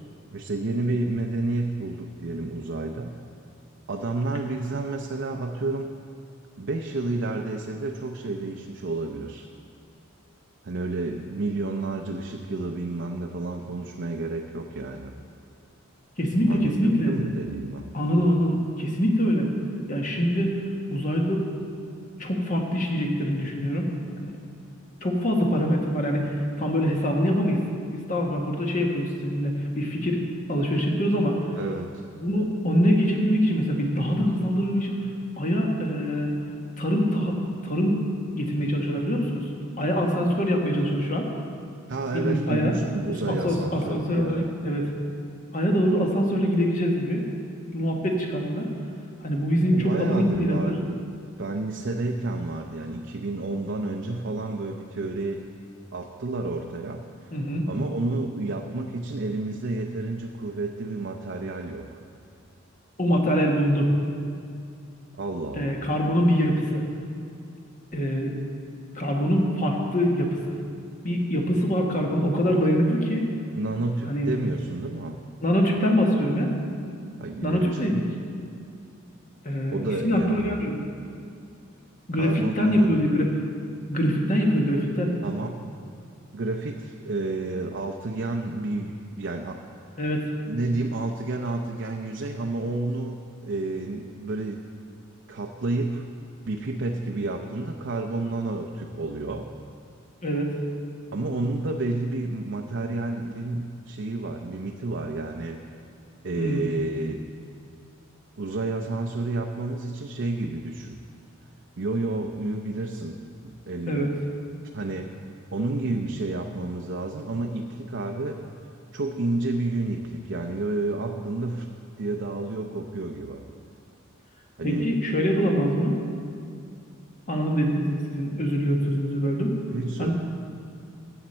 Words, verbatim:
İşte yeni bir medeniyet bulduk diyelim uzayda. Adamlar bizden mesela atıyorum beş yıl ilerideyse de çok şey değişmiş olabilir. Hani öyle milyonlarca ışık yılı bilmem ne falan konuşmaya gerek yok yani. Kesinlikle Ama kesinlikle. Anladım anladım. Kesinlikle öyle. Yani şimdi uzayda çok farklı işleyeceklerini düşünüyorum. Çok fazla parametre var yani tam böyle hesabını yapamayız. Biz tamam burada şey yapıyoruz sizinle bir fikir alışveriş ediyoruz ama evet. Bunu önüne geçebilmek için mesela bir daha da hızlandırmak için Ay'a e, tarım ta, tarım getirmeye çalışıyorlar biliyor musunuz? Ay'a asansör yapmaya çalışıyor şu an. Ha evet. Ay'a asansör, asansör evet. Ay'a doğru asansörle gidebileceğiz gibi muhabbet çıkardılar. Hani bu bizim çok adına gidiyorlar. Ben lisedeyken vardı yani iki bin ondan önce falan böyle bir teori attılar ortaya. Hı hı. Ama onu yapmak için elimizde yeterince kuvvetli bir materyal yok. O materyal buldum. Allah. Ee, karbonun bir yapısı. Ee, karbonun farklı yapısı. Bir yapısı var karbon o kadar dayanıklı ki. Nanotüp hani, demiyorsun değil mi? Nanotüpten bahsediyorum ya. Nanotüp neydi? Ee, o da ismi aklıma gelmiyor. Grafitten yapıyor diye grafitten yapıyor grafitten. Tamam. Grafit e, altıgen bir yani evet. Ne diyeyim altıgen altıgen yüzey ama onu e, böyle katlayıp bir pipet gibi yaptığında karbon nanotüp oluyor. Evet. Ama onun da belli bir materyalin şeyi var, limiti var yani e, uzay asansörü yapmamız için şey gibi düşün. Yo-yo'yu bilirsin. Elinde. Evet. Hani onun gibi bir şey yapmamız lazım ama iplik abi çok ince bir yün iplik yani yo-yo'yu attığında fırt diye dağılıyor, kopuyor gibi. Hani peki şöyle bulamaz mı? Anladım dediğiniz için özür diliyorum sözünüzü böldüm. Hiç hani,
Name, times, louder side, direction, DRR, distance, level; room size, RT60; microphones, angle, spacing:
voice 1, 0.3-3.1 3.9-5.9 6.6-9.5 10.6-15.1 16.5-17.9 31.6-32.1 41.9-44.3 49.7-51.0 51.4-55.5 55.9-57.3 57.7-62.0 65.1-65.8 73.6-75.2 77.2-78.0 79.7-80.5 82.2-82.9 85.2-85.6 86.3-89.6 90.5-94.7 95.3-96.0 96.5-99.5 101.1-105.6 106.2-107.2 108.4-111.0 111.8-114.1 114.7-115.1 115.5-118.4 118.9-121.7 122.0-123.4 124.6-124.9 129.7-130.1, right 2 dB, 60° right, 2 dB, 0.6 m, -30 dB
voice 2, 16.2-17.1 17.9-19.5 19.9-21.5 22.2-23.9 25.0-27.6 28.1-30.2 30.5-31.4 32.2-35.1 35.4-36.4 36.8-37.4 37.6-39.4 39.8-41.3 42.1-42.7 43.1-44.9 45.5-47.3 47.7-48.7 49.2-50.8 57.3-57.7 63.0-63.9 65.6-66.8 67.9-68.3 68.9-70.5 71.0-73.3 74.1-74.3 75.4-76.5 77.4-78.0 79.4-79.8 80.0-80.8 82.1-83.3 83.9-85.1 90.0-90.2 100.2-100.5 106.4-106.6 113.9-114.1 124.6-126.0 127.3-129.6 130.0-130.1, equal, 40° left, 1 dB, 1.3 m, -24 dB
15.0 x 8.0 x 4.3 m, 2.4 s
head